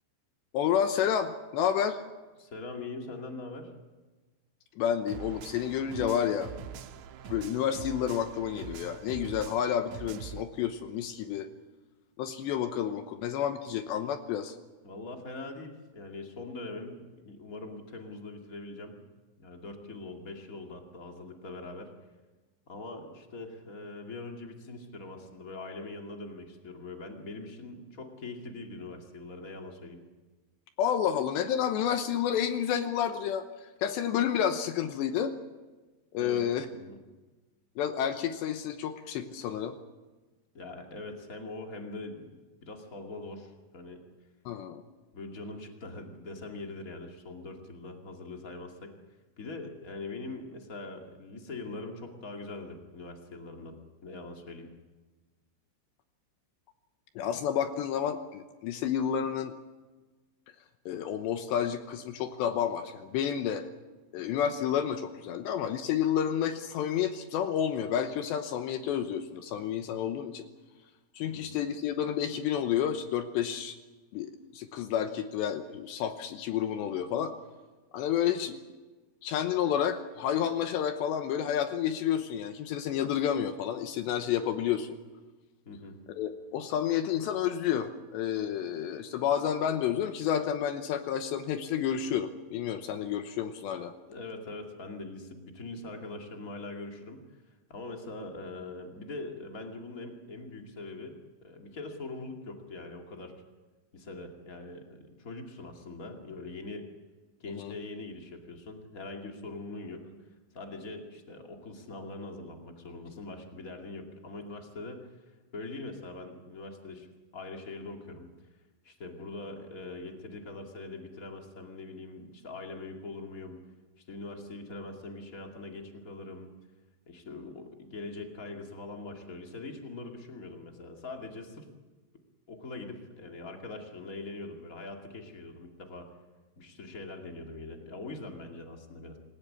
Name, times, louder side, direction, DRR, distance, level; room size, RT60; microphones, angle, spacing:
voice 1, 0.5-2.0 4.8-6.5 7.3-11.5 12.2-14.6 30.8-35.3 36.1-36.7 37.8-39.8 44.5-44.8 57.2-59.5 60.9-63.6 64.1-70.5 71.1-73.8 74.1-77.3 77.9-78.6 79.2-85.0 86.1-93.9 107.6-107.7, left 9 dB, 75° left, 8 dB, 2.9 m, -30 dB
voice 2, 2.4-3.7 14.8-19.0 19.4-21.9 22.7-30.0 36.2-37.0 40.5-44.0 45.1-48.9 49.4-53.7 54.0-54.7 71.3-71.5 85.6-86.0 94.1-97.2 97.7-103.3 103.9-106.9 107.4-110.0 110.5-115.1 115.5-117.1 117.3-118.3 118.8-123.6 124.0-126.5 127.0-131.7 132.5-136.1 136.6-139.2, left 2 dB, 50° left, 2 dB, 1.0 m, -42 dB
sound 1, 5.1-10.4, right 8 dB, 90° right, 3.8 m, -44 dB
27.0 x 16.0 x 8.6 m, 1.2 s
omnidirectional pair, 5.7 m